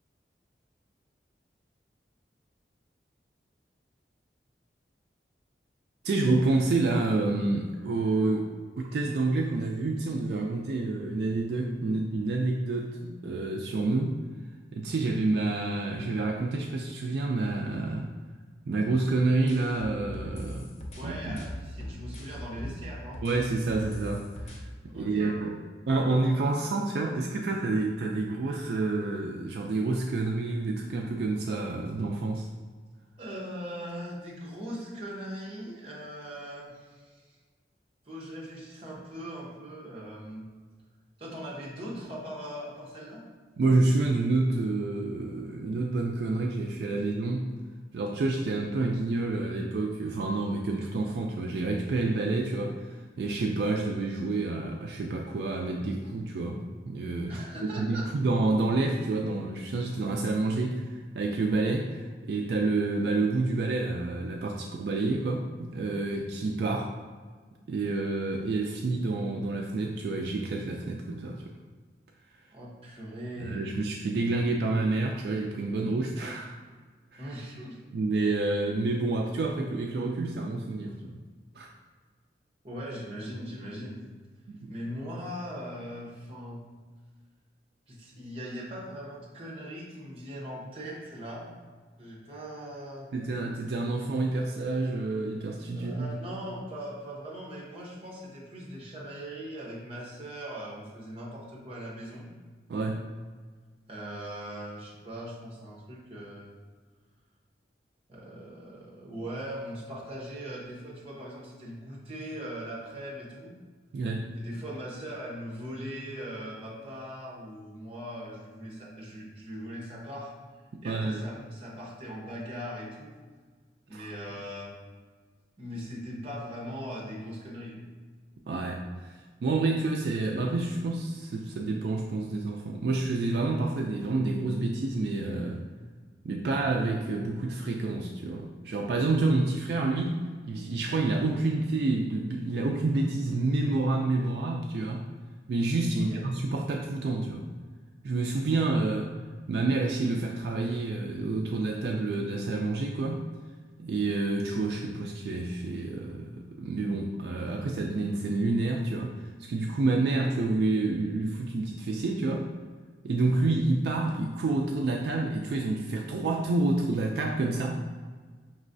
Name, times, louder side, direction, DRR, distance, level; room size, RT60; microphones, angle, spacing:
voice 1, 6.0-14.2 14.7-18.1 18.7-20.7 21.0-21.4 22.6-22.7 23.2-24.7 24.9-32.5 43.6-47.5 47.9-60.9 61.2-66.9 67.7-71.6 73.4-76.6 77.1-77.3 77.9-81.2 81.6-81.7 84.5-84.7 93.1-96.2 102.7-103.0 113.9-114.3 120.7-121.2 123.9-124.1 128.5-135.6 136.2-140.2 140.4-145.1 145.5-147.5 148.0-149.1 149.5-153.2 153.8-162.5 163.0-167.8, right 2 dB, 65° right, 1 dB, 0.3 m, -28 dB
sound 1, 19.5-22.8 23.1-24.6, equal, 40° left, 0.6 m, -40 dB
voice 2, 20.9-23.2 24.9-25.4 33.2-37.2 38.0-40.5 41.2-43.2 57.3-58.1 72.5-73.7 77.2-77.8 82.6-84.0 84.7-86.6 87.9-91.5 92.0-93.1 95.7-102.3 103.9-106.5 108.1-113.5 114.3-120.3 120.8-123.1 123.9-124.7 125.6-127.8 146.0-146.2, equal, 30° right, -3 dB, 0.9 m, -40 dB
5.3 x 3.1 x 2.6 m, 1.5 s
head